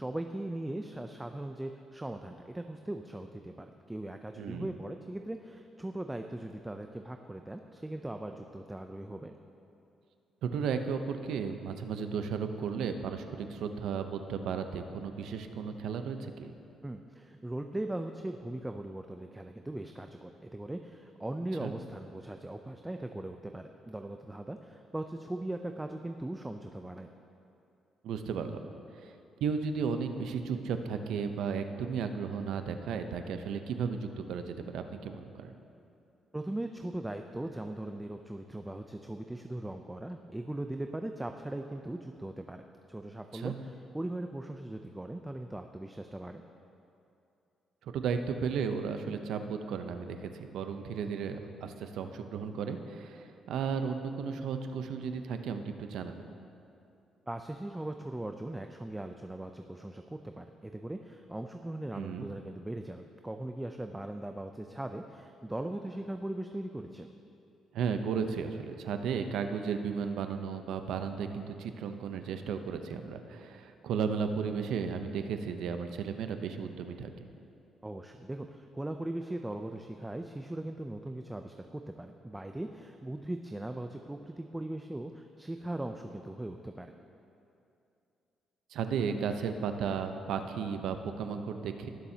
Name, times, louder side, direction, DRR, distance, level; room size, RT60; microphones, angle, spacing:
voice 1, 0.0-9.3 16.8-27.1 36.3-46.4 57.3-67.1 77.8-86.9, right 1 dB, 10° right, 5 dB, 0.4 m, -39 dB
voice 2, 4.4-4.7 10.4-16.5 21.6-21.7 28.0-28.6 29.0-29.1 29.4-35.5 43.3-43.5 47.8-56.3 62.0-62.3 67.7-77.1 88.7-91.9, right 6 dB, 80° right, 7 dB, 0.7 m, -34 dB
18.5 x 7.1 x 2.8 m, 2.6 s
cardioid pair, 90°, 0 cm